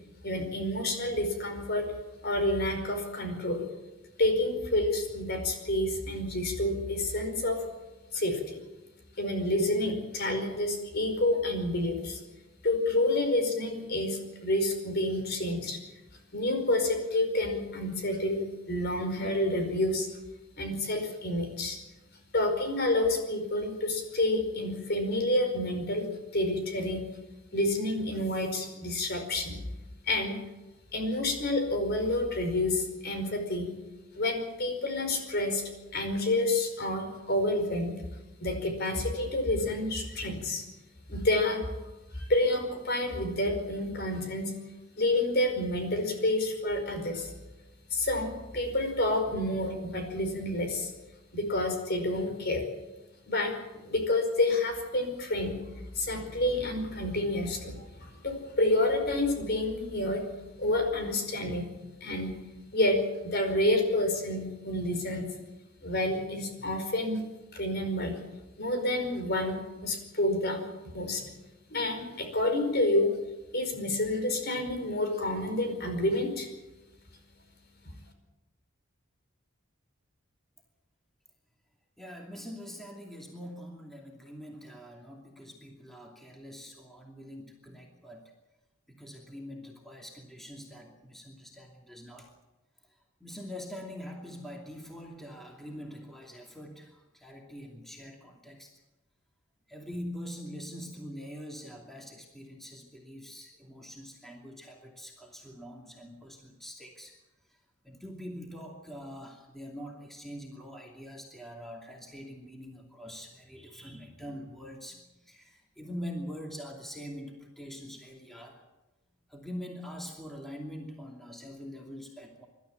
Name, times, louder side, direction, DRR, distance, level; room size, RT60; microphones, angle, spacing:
voice 1, 0.2-1.9 2.2-3.6 4.2-7.6 8.1-8.6 9.2-12.2 12.6-15.8 16.3-20.1 20.6-21.8 22.3-26.0 26.3-27.0 27.5-29.6 30.0-30.4 30.9-33.7 34.1-35.6 35.9-37.9 38.4-40.6 41.1-41.7 42.1-44.5 44.9-47.3 47.9-50.9 51.3-52.6 53.3-55.6 55.9-60.2 60.6-61.7 62.0-62.4 62.7-65.3 65.8-67.2 67.5-68.1 68.6-70.6 70.9-71.3 71.7-73.1 73.5-76.5, left 1 dB, 50° left, 5 dB, 5.0 m, -29 dB
voice 2, 82.0-88.3 88.9-92.3 93.2-98.7 99.7-107.1 107.8-118.6 119.3-122.5, equal, ahead, 0 dB, 2.6 m, -44 dB
24.5 x 13.0 x 9.4 m, 1.1 s
head